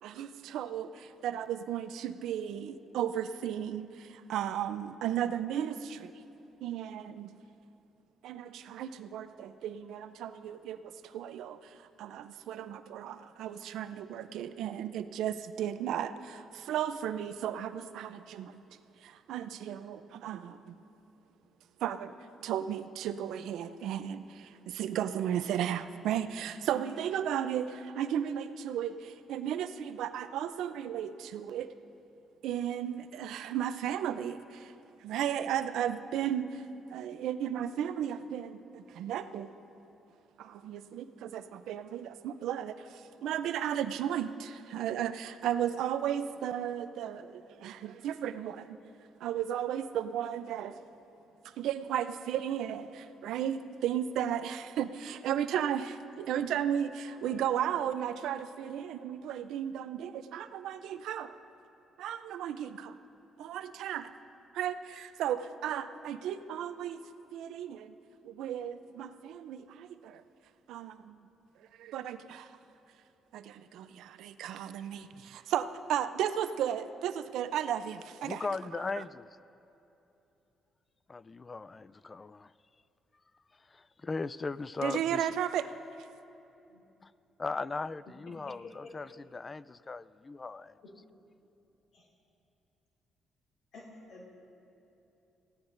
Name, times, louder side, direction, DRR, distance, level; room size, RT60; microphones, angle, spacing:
voice 1, 0.0-6.1 6.6-7.3 8.2-18.5 19.0-20.7 21.8-22.2 22.4-31.7 32.4-34.7 35.0-36.6 36.9-39.5 40.4-48.8 49.2-50.8 51.4-61.4 62.0-62.9 63.4-64.1 64.5-67.0 67.3-67.9 68.2-70.2 70.7-71.2 71.8-72.5 73.3-78.4 79.0-79.1 84.8-85.7, right 10 dB, 85° right, 11 dB, 0.5 m, -35 dB
voice 2, 78.2-79.3 81.1-82.5 83.6-85.3 87.0-87.1 87.4-90.8, left 4 dB, 30° left, 18 dB, 0.3 m, -38 dB
voice 3, 88.3-88.9 90.8-90.9 91.9-92.1 93.7-94.3, left 3 dB, 70° left, -2 dB, 2.4 m, -50 dB
23.0 x 16.5 x 2.6 m, 2.9 s
cardioid pair, 90°, 0 cm